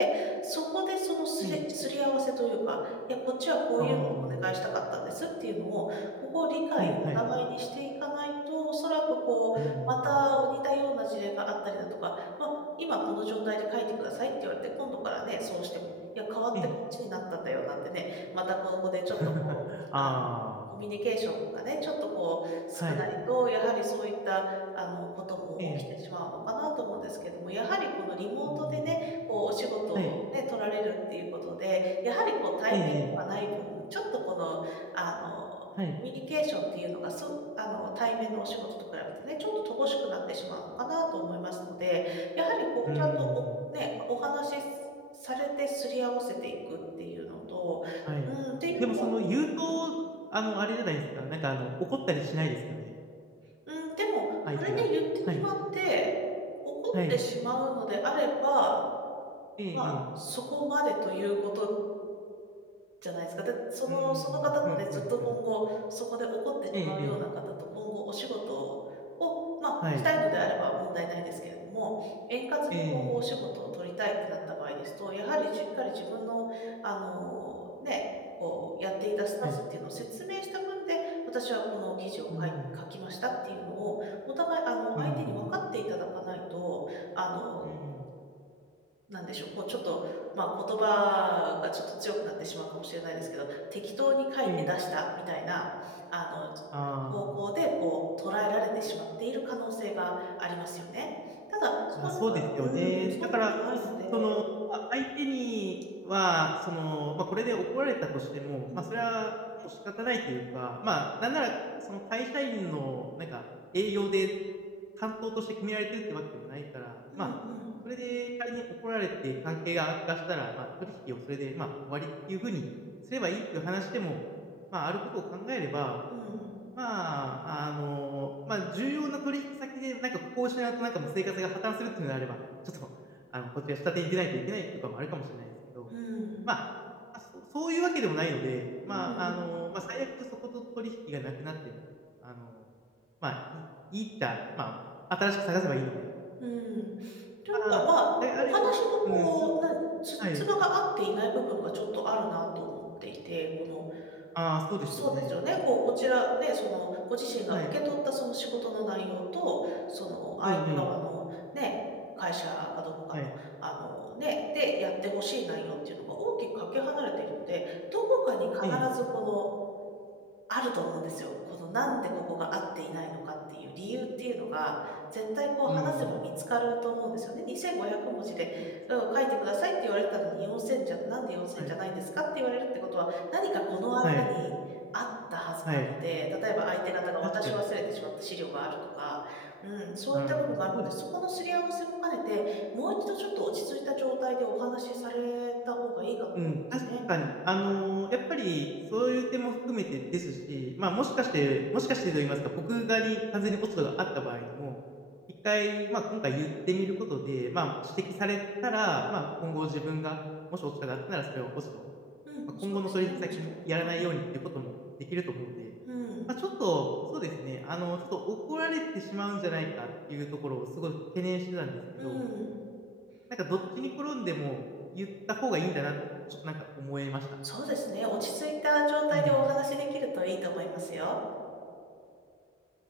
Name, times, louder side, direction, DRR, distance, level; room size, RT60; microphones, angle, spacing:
voice 1, 0.0-12.5 12.8-16.5 17.0-19.6 20.0-20.1 20.7-25.7 26.0-35.4 36.0-38.7 38.9-43.4 43.7-44.6 45.2-49.1 53.7-55.1 55.4-56.1 56.6-58.8 59.7-61.7 63.0-66.5 66.8-67.3 67.7-68.8 69.2-69.3 69.6-69.7 70.0-78.0 78.4-87.6 89.1-96.5 97.1-101.1 101.5-101.7 102.0-104.3 108.7-108.8 117.1-117.7 126.1-126.5 135.9-136.5 138.9-139.3 146.4-149.8 150.0-154.2 154.9-161.7 162.2-169.5 170.5-184.5 184.9-190.7 191.1-197.0 212.3-212.4 213.1-213.2 213.8-213.9 215.8-216.3 222.0-222.6 227.4-231.2, right 1 dB, 70° right, 0 dB, 1.2 m, -32 dB
voice 2, 3.8-4.5 6.8-7.2 9.6-9.9 16.5-16.7 19.1-20.7 22.7-23.0 25.6-25.8 28.5-28.9 29.9-30.1 32.7-33.1 35.7-36.0 42.9-43.3 48.1-48.3 48.8-49.9 50.3-52.9 54.5-54.8 55.3-55.4 56.9-57.1 59.6-60.0 63.9-65.0 66.7-67.2 69.8-70.0 72.7-73.1 79.4-79.6 82.3-82.7 85.0-85.5 87.6-88.1 94.4-94.7 96.7-97.4 102.0-104.4 104.7-109.3 109.6-111.5 111.9-113.4 113.7-114.3 115.0-117.3 117.8-122.6 123.1-124.2 124.7-126.0 126.7-129.4 129.7-132.4 132.7-132.9 133.3-135.9 136.5-136.6 137.1-140.1 140.5-141.8 142.2-142.7 143.2-143.6 143.9-144.8 145.1-146.1 147.5-147.8 148.2-148.6 149.1-149.5 150.2-150.4 154.3-155.3 157.5-157.7 160.4-160.9 163.1-163.3 168.6-168.9 175.7-176.1 178.6-178.7 181.6-181.7 184.0-184.2 185.6-185.9 187.4-187.5 190.1-190.5 190.7-190.9 196.3-196.8 197.1-204.8 205.4-210.2 210.5-211.9 212.6-214.2 214.5-214.7 215.1-215.7 216.4-222.2 223.4-224.7 224.9-225.9 226.4-227.3 229.1-229.3, right 1 dB, 15° right, 3 dB, 0.4 m, -33 dB
11.5 x 5.9 x 2.6 m, 2.4 s
head